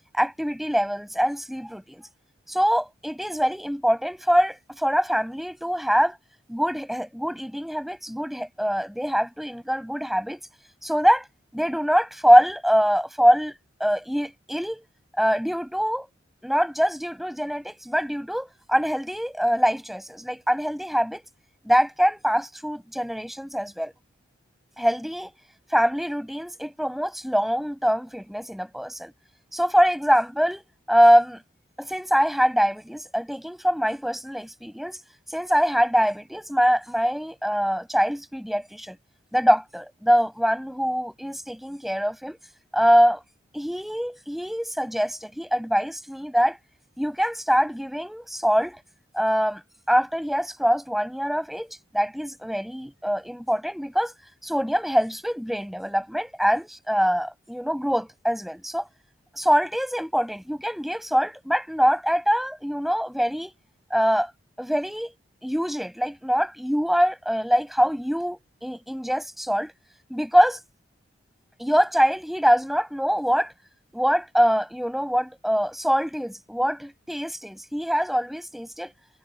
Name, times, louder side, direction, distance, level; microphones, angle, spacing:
voice 1, 0.1-2.0 2.5-6.2 6.5-10.4 10.8-11.3 11.5-13.5 13.8-14.9 15.2-16.1 16.4-21.2 21.6-23.9 24.8-25.3 25.7-29.1 29.5-31.4 31.8-35.0 35.3-39.0 39.3-42.4 42.7-43.2 43.5-46.6 47.0-48.8 49.1-49.6 49.9-54.1 54.4-58.9 59.4-63.5 63.9-64.3 64.6-65.1 65.4-69.7 70.1-70.6 71.6-73.5 73.9-78.9, equal, ahead, 7.6 m, -23 dB
head